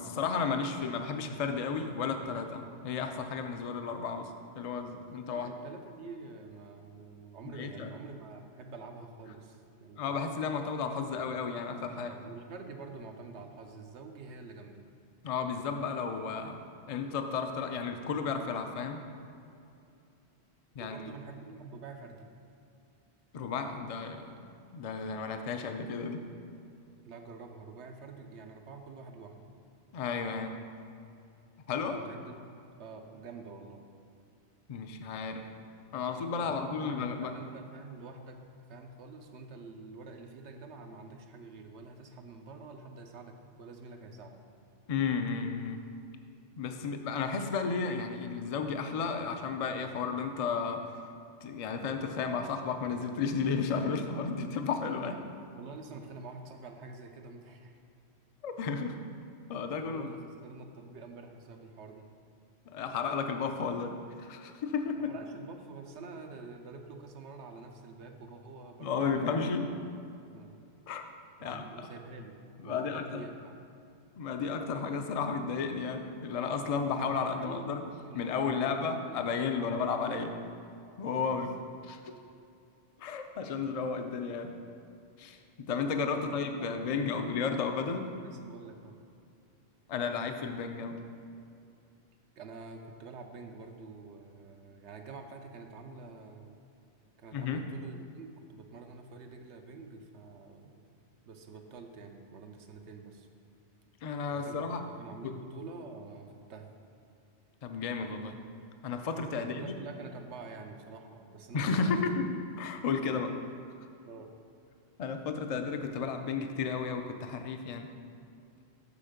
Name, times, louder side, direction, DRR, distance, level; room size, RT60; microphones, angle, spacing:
voice 1, 0.0-4.3 4.6-5.5 7.4-7.9 10.0-12.1 15.2-19.0 20.7-21.1 23.3-26.2 29.9-30.5 31.7-32.0 34.7-35.4 35.9-37.5 44.9-45.9 46.6-50.9 51.4-55.2 58.4-59.0 59.5-60.1 62.7-65.1 68.8-69.7 70.9-71.0 71.4-71.6 72.6-73.3 74.2-77.8 78.1-80.4 81.0-81.5 81.8-82.2 83.0-84.6 85.2-88.1 89.9-91.0 97.3-97.7 104.0-104.9 105.2-105.4 107.6-108.4 108.8-109.7 111.5-113.3 115.0-117.9, left 5 dB, 45° left, 6 dB, 0.5 m, -33 dB
voice 2, 5.3-10.3 11.9-14.8 20.8-22.3 27.0-29.5 31.9-32.5 32.8-33.8 36.4-38.4 38.7-44.4 55.5-57.8 59.9-62.1 65.0-69.7 70.3-70.5 71.4-73.6 76.8-77.8 78.1-79.9 80.2-80.3 81.3-81.7 86.1-87.4 88.2-89.0 90.8-90.9 92.4-96.6 97.2-100.8 101.3-103.3 104.3-106.7 109.4-112.1 114.0-114.3, right 4 dB, 85° right, 4 dB, 1.0 m, -47 dB
6.9 x 6.4 x 5.0 m, 2.6 s
omnidirectional pair, 1.1 m